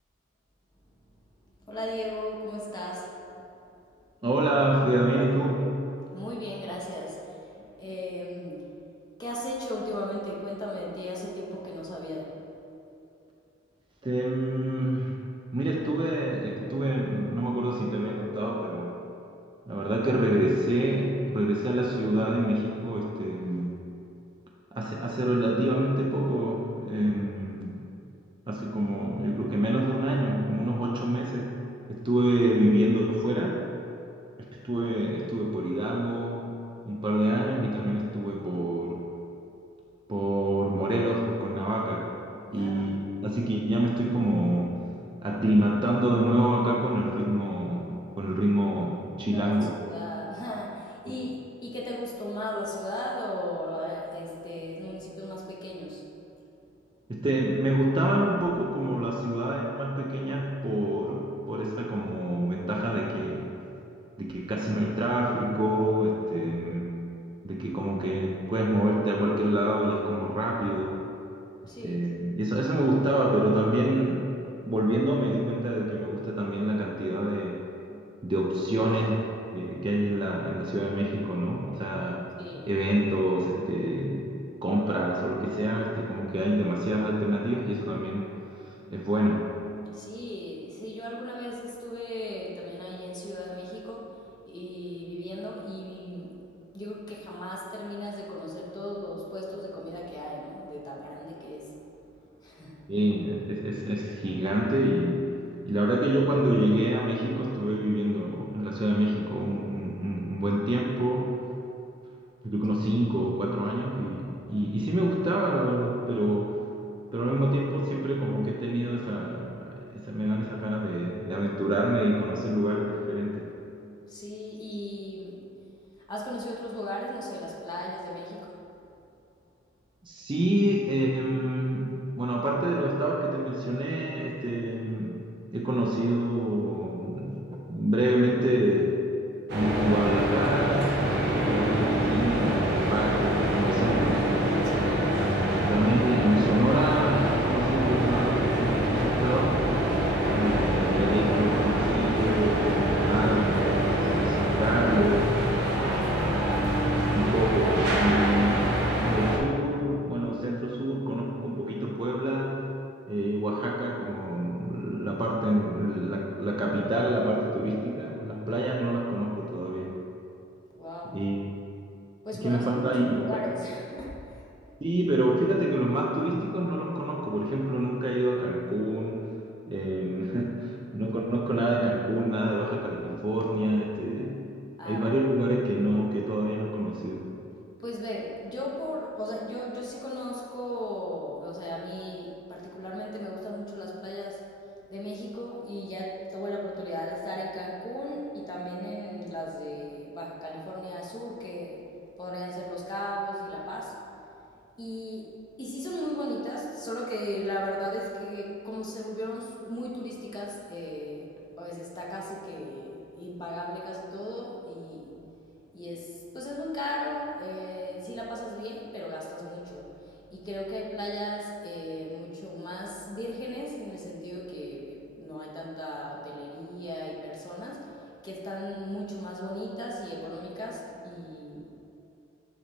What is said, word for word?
Hola Diego, ¿cómo estás? Hola, Frida, bien, ¿y tú? Muy bien, gracias. Em, ¿Qué has hecho últimamente? Cuéntame de ti, hace tiempo que no sabía. Te, mm, mira, estuve, estuve, no me acuerdo si te había contado, pero la verdad que regresé, regresé a la Ciudad de México, este, mm, hace, hace relativamente poco, em, hace como, yo creo que menos de un año, como unos ocho meses, estuve viviendo afuera, estuve, estuve por Hidalgo un par de años y también estuve por por Morelos, por Cuernavaca. Ah, Y así que ya me estoy como aclimatando de nuevo acá con el ritmo, con el ritmo de la chilango. ciudad. ¿Y, y qué te gustó más, la ciudad o la- este, municipios más pequeños? Este, me gustaban un poco como las ciudades más pequeñas por, por esa como ventaja de que, de que casi no hay tráfico, este, de que como que puedes moverte a cualquier lado y es como rápido. Sí. Este, y eso, eso me gustaba, pero también volviendo me di cuenta de que me gusta también la cantidad de, de opciones que, que hay en la, en la Ciudad de México, ¿no? O sea, Sí. eventos, este, compras o lo que sea, este, como que hay demasiadas alternativas y eso también es bueno. Sí, sí, yo alguna vez estuve también ahí en Ciudad de México y viviendo y yo creo que jamás terminas de conocer todos los puestos de comida que hay, ¿no? De tan grande que es. Sí, es, es, es- es gigante y, y la verdad que yo cuando llegué a México estuve viviendo en la Ciudad de México un, un- un- un buen tiempo, yo creo que unos cinco o cuatro años y, y, y sí me gustaba, la verdad, pero, pero al mismo tiempo siempre como que he tenido esa, esa me dan esas ganas de, de aventurarme y conocer lugares diferentes. Sí, y ¿has conocido otros lugares? No sé, las playas de México. Sí, em, bueno, aparte de los estados que te mencioné, este, em, he conocido mm, brevemente Gui- Guadalajara, eh, Tapachula, Tlaquepaque, como esa zona. Eh, también en Sonora he conocido algunos ese, ese estado. Eh, Querétaro he conocido, Hidalgo, este, San Carlos, un poco. Y en el sur, bueno, centro sur, conozco un poquito Puebla, eh, Oaxaca como la parte, en- la, la capital, la parte turística. Las playas no las conozco todavía. Wow. ¿Y Pues qué me conoces falta muchos ahí? lugares. Sí, pero fíjate que los más turísticos no los conozco. Por ejemplo, nunca he ido a Cancún, em, no conozco nada de Cancún, nada de Baja California. Este, hay Ah, varios lugares que no, que todavía no he conocido. pues ve, yo por, o sea, yo, yo sí conozco, o sea, a mí particularmente me gustan mucho las playas de México y ya tuve la oportunidad de estar en Cancún y también en las de Baja California Sur, que podrían ser Los Cabos y La Paz. Y, y sí son muy bonitas, solo que la verdad es que como se volvieron muy turísticas, eh, pues está casi que impagable casi todo y, y es, pues es muy caro, eh, sí la pasas bien, pero gastas mucho. Y creo que hay playas eh, mucho más vírgenes en el sentido de que no hay tanta hotelería y personas que están mucho más bonitas y económicas y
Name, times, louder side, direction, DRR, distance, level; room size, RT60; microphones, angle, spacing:
voice 1, 1.7-3.2 6.1-8.7 9.2-12.3 42.4-42.8 49.3-56.1 71.7-72.0 82.4-82.7 89.9-96.4 96.7-101.8 102.4-102.8 114.5-114.7 124.1-125.5 126.1-128.5 144.6-144.9 155.7-156.2 170.7-171.2 172.2-172.9 173.1-174.4 184.8-185.1 187.8-194.4 194.9-201.8 202.2-204.0 204.8-215.1 215.7-227.9 228.2-231.8, left 1 dB, 20° left, -3 dB, 1.1 m, -36 dB
voice 2, 4.2-5.7 14.0-15.2 15.5-18.9 19.7-23.8 24.7-27.8 28.5-31.6 31.9-33.6 34.4-36.6 36.9-39.0 40.1-42.1 42.5-44.7 45.2-49.7 51.1-51.3 57.1-63.5 64.2-66.9 67.4-71.0 71.8-74.3 74.6-77.6 78.2-79.2 79.5-82.3 82.7-84.3 84.6-88.3 88.9-89.5 102.9-105.2 105.7-111.4 112.4-116.6 117.1-123.5 130.0-135.2 135.5-138.9 139.5-144.2 145.2-149.6 150.3-154.0 154.2-155.3 156.0-156.4 157.1-158.7 159.0-162.6 163.1-169.9 171.1-171.4 172.3-173.2 174.8-179.3 179.7-184.4 184.8-187.3, right 1 dB, 25° right, -2 dB, 0.5 m, -27 dB
sound 1, 139.5-159.4, right 1 dB, 60° right, 1.1 m, -25 dB
9.8 x 3.4 x 4.0 m, 2.7 s
head